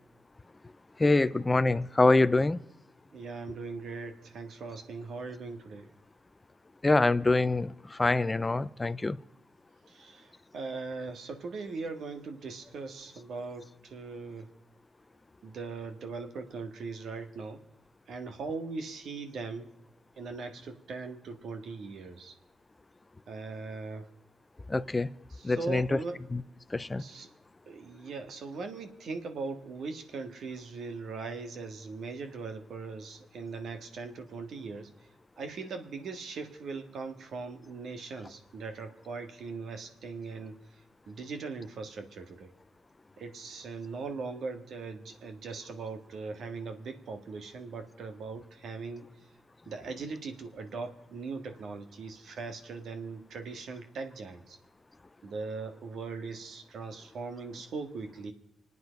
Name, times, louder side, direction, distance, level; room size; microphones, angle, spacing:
voice 1, 1.0-2.6 6.8-9.2 24.7-25.1 25.4-26.0 26.3-26.4 26.7-27.0, left 2 dB, 15° left, 0.5 m, -25 dB
voice 2, 3.1-5.9 9.9-14.5 15.4-17.6 18.1-19.7 20.2-22.3 23.3-24.1 25.3-26.1 27.0-27.3 27.7-34.9 35.4-40.6 41.1-42.5 43.2-49.1 49.7-54.6 55.2-58.3, right 4 dB, 55° right, 1.7 m, -40 dB
27.5 x 9.4 x 5.2 m
cardioid pair, 155°, 0 cm